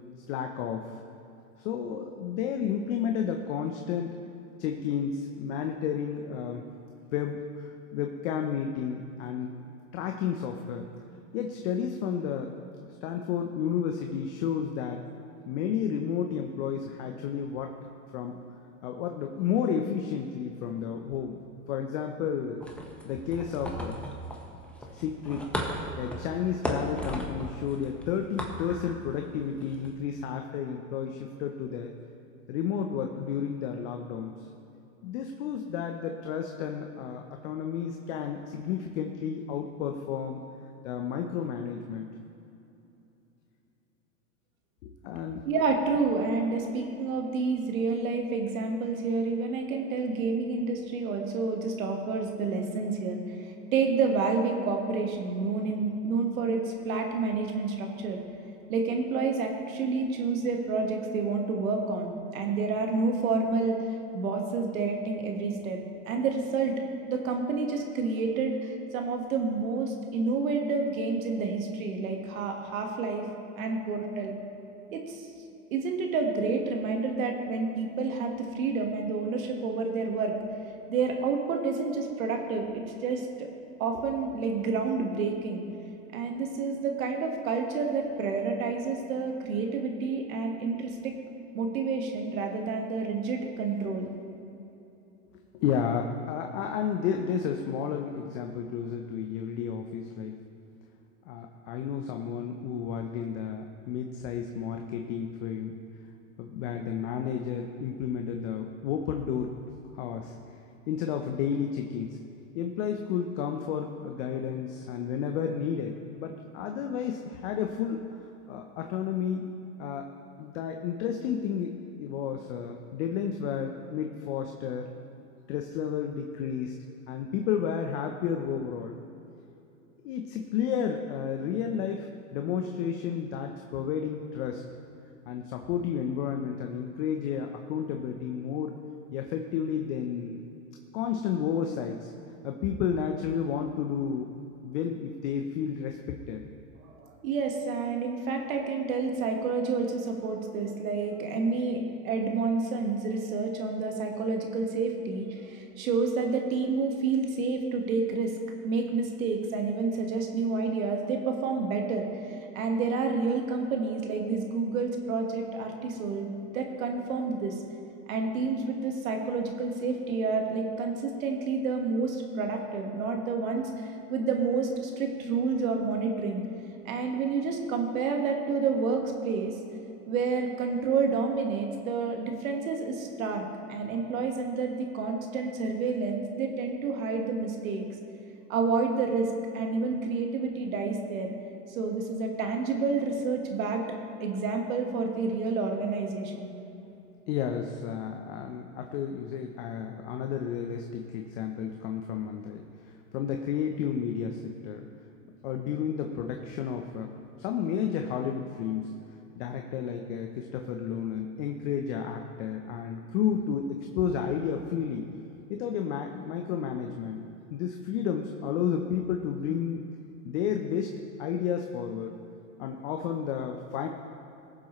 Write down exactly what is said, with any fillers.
slack off. So they implemented the constant check-ins, monitoring, uh, web webcam meeting, and tracking software. Yet studies from the Stanford University shows that many remote employees actually work from uh, work more efficiently from the home. For example, the case of Secret, a Chinese travel company, showed a thirty percent productivity increase after employees shifted to the remote work during the lockdowns. This proves that the trust and uh, autonomies can significantly outperform the micromanagement. And Yeah, true. And speaking of these real life examples here, even I can tell gaming industry also just offers the lessons here. Take the Valve Corporation, known in known for its flat management structure. Like employees actually choose their projects they want to work on, and there are no formal bosses directing every step. And the result, the company just created some of the most innovative games in the history, like Ha- Half-Life and Portal. It's isn't it a great reminder that when people have the freedom and the ownership over their work, their output isn't just productive, it's just often like groundbreaking. And this is the kind of culture that prioritizes the creativity and intrinsic motivation rather than the rigid control. yeah, uh, uh, and there, there's a smaller example closer to everyday office life. Uh, I know someone who worked in the mid-sized marketing firm where the manager implemented the open door hours instead of daily check-ins. Employees could come for guidance and whenever needed, but otherwise had a full uh, autonomy. Uh, the interesting thing was uh, deadlines were met faster, stress level decreased, and people were happier overall. It's a clear uh, real life demonstration that's providing trust and supportive environment and encourage uh, accountability more effectively than constant oversights. Uh, people naturally want to do well if they feel respected. Yes, and in fact, I can tell psychology also supports this. Like Emmy Edmondson's research on the psychological safety shows that the team who feel safe to take risk, make mistakes, and even suggest new ideas, they perform better. And there are real companies like this Google's Project Artisol that confirmed this. And teams with this psychological safety are like consistently the most productive, not the ones with the most strict rules or monitoring. And when you just compare that to the workplace where control dominates, the differences is stark. And employees under the constant surveillance, they tend to hide the mistakes, avoid the risk, and even creativity dies there. So this is a tangible research backed example for the real organization. Yes, uh, and after you say uh, another realistic examples come from on the from the creative media sector. Uh, during the production of uh, some major Hollywood films, director like uh, Christopher Nolan encourage an actor and crew to expose idea freely without a ma- micromanagement. This freedoms allows the people to bring their best ideas forward, and often the fi-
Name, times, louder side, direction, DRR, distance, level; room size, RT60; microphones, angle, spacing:
voice 1, 0.3-1.0 1.6-4.2 4.6-6.7 7.1-9.5 9.9-10.9 11.3-12.5 13.0-15.0 15.5-17.7 18.1-18.4 18.8-21.4 21.7-22.6 23.0-24.0 24.9-25.5 26.0-31.9 32.5-34.3 35.0-40.4 40.8-42.1 44.8-45.5 95.5-100.3 101.3-105.8 106.4-109.5 109.9-110.3 110.9-112.2 112.5-118.1 118.5-119.5 119.8-120.1 120.4-124.9 125.5-126.8 127.1-129.0 130.0-134.6 135.3-138.8 139.1-140.5 140.9-142.1 142.4-144.3 144.6-146.4 197.3-204.9 205.4-208.9 209.4-215.1 215.5-217.3 217.5-219.8 220.2-222.1 222.6-223.9, left 8 dB, 60° left, 4 dB, 0.9 m, -32 dB
sound 1, 22.6-29.9, equal, 5° left, 1.1 m, -37 dB
voice 2, 45.4-58.2 58.7-63.8 64.1-65.8 66.1-66.7 67.1-73.3 73.6-74.3 74.9-75.2 75.7-80.4 80.9-83.5 83.8-85.6 86.1-91.1 91.5-94.1 146.8-158.3 158.6-167.6 168.1-176.4 176.9-179.6 180.1-187.8 188.5-191.3 191.7-193.8 194.2-196.5, right 4 dB, 75° right, 3 dB, 1.7 m, -29 dB
18.5 x 7.5 x 3.2 m, 2.9 s
hypercardioid pair, 110°, 41 cm